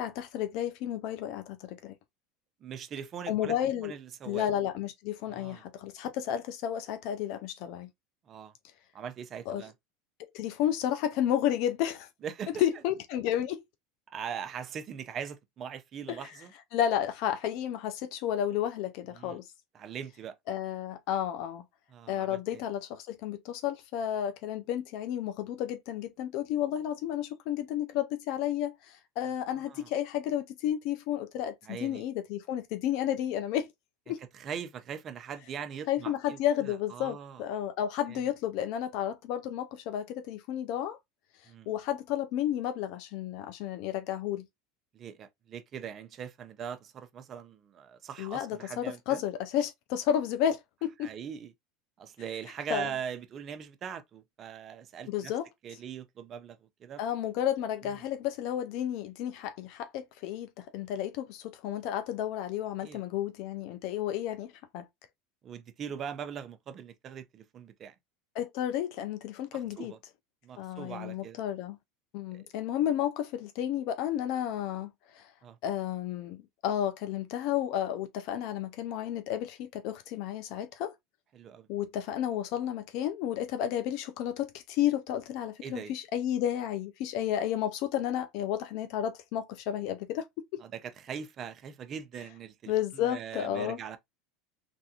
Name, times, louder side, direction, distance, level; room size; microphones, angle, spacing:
voice 1, 0.0-1.9 3.3-3.9 4.2-7.9 9.5-9.6 10.3-12.1 12.6-13.6 16.1-16.3 16.7-19.5 20.5-21.6 22.1-33.7 34.1-34.2 35.9-41.0 41.7-44.4 48.2-51.1 52.7-52.9 55.1-55.5 57.0-64.9 68.4-69.9 70.6-71.8 72.1-75.3 75.6-80.9 81.7-90.3 92.7-93.8, left 10 dB, 60° left, 0.4 m, -32 dB
voice 2, 2.6-3.6 3.8-4.5 5.2-5.6 8.3-8.5 8.9-9.7 12.2-12.6 14.1-16.5 19.1-19.4 19.7-20.4 21.9-22.6 29.6-29.9 31.6-32.0 34.3-37.4 38.1-38.3 41.5-41.7 44.9-49.2 51.0-51.5 52.0-55.3 55.6-57.0 62.8-63.0 65.4-67.9 69.5-70.0 70.4-71.4 72.3-72.4 75.4-75.6 81.3-81.7 85.6-85.9 90.6-94.0, right 7 dB, 35° right, 0.6 m, -41 dB
3.3 x 2.5 x 2.7 m
supercardioid pair, 130°, 0 cm